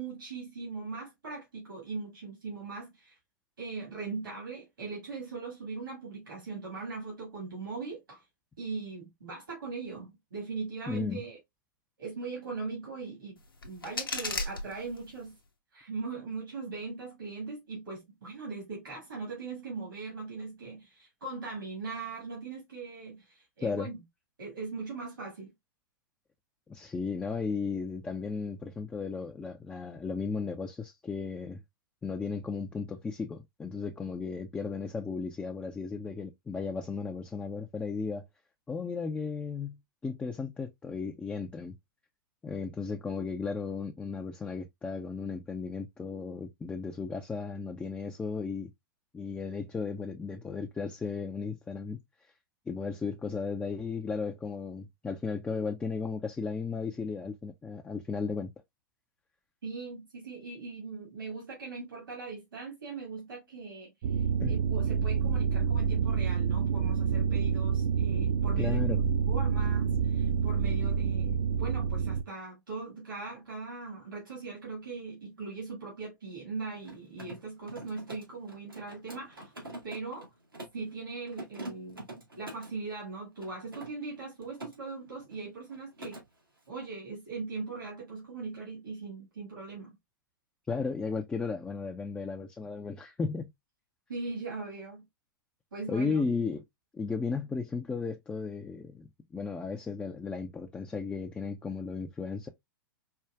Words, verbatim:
muchísimo más práctico y muchísimo más eh, rentable el hecho de solo subir una publicación, tomar una foto con tu móvil y basta con ello. Definitivamente mm. es muy económico y, y vaya que atrae muchos, mu- muchos ventas, clientes y pues bueno, desde casa, no te tienes que mover, no tienes que contaminar, no tienes que... Eh, Claro. bueno, es, es mucho más fácil. Sí, ¿no? Y también, por ejemplo, de lo, la- la- los mismos negocios que no tienen como un punto físico. Entonces como que pierden esa publicidad, por así decir, de que vaya pasando una persona por fuera y diga, oh, mira qué, qué interesante esto, y, y entren. Eh, Entonces como que, claro, un- una persona que está con un emprendimiento desde su casa no tiene eso y, y el hecho de, poder- de poder crearse un Instagram y poder subir cosas desde ahí, claro, es como, al fin y al cabo igual tiene como casi la misma visibilidad al, fin- eh, al final de cuentas. Sí, sí, sí, y, y me gusta que no importa la distancia, me gusta que eh, po- se pueden comunicar como en tiempo real, ¿no? Podemos hacer pedidos eh, por medio de Claro, plataformas, por medio de, bueno, pues hasta todo, cada, cada red social creo que incluye su propia tienda y, y estas cosas, no estoy como muy enterada del tema, pero sí tiene el- el- la facilidad, ¿no? Tú haces tu tiendita, subes tus productos y hay personas que oye, es en tiempo real te puedes comunicar y, y sin, sin problema. claro, y a cualquier hora, bueno, depende de la persona también. Sí, ya veo. Pues Oye, bueno, ¿y, y qué opinas, por ejemplo, de esto de, bueno, a veces de, de la importancia que tienen como los influencers?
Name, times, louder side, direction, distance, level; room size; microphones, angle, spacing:
voice 1, 0.0-3.2 3.6-8.2 8.6-11.4 12.0-13.3 13.6-15.4 15.7-24.0 24.4-25.5 59.6-64.2 64.5-68.8 69.3-79.5 79.8-80.3 80.7-82.1 82.4-86.2 86.7-90.0 94.1-95.0 95.7-96.2, right 4 dB, 75° right, 1.9 m, -40 dB
voice 2, 10.9-11.2 23.6-23.9 26.7-31.6 32.0-38.2 38.7-41.8 42.4-48.7 49.1-52.0 52.7-58.5 64.4-64.5 68.6-69.0 90.7-93.5 95.9-96.6 96.9-102.5, left 4 dB, 10° left, 0.4 m, -35 dB
sound 1, 13.4-15.4, left 3 dB, 85° left, 0.8 m, -37 dB
sound 2, 64.0-72.2, right 6 dB, 55° right, 0.5 m, -28 dB
Mechanisms, 76.7-80.9 81.3-82.8 83.4-84.8 85.1-85.4 85.7-86.2, right 1 dB, 90° right, 1.4 m, -45 dB
4.5 x 2.3 x 2.2 m
figure-of-eight pair, 100°, 11 cm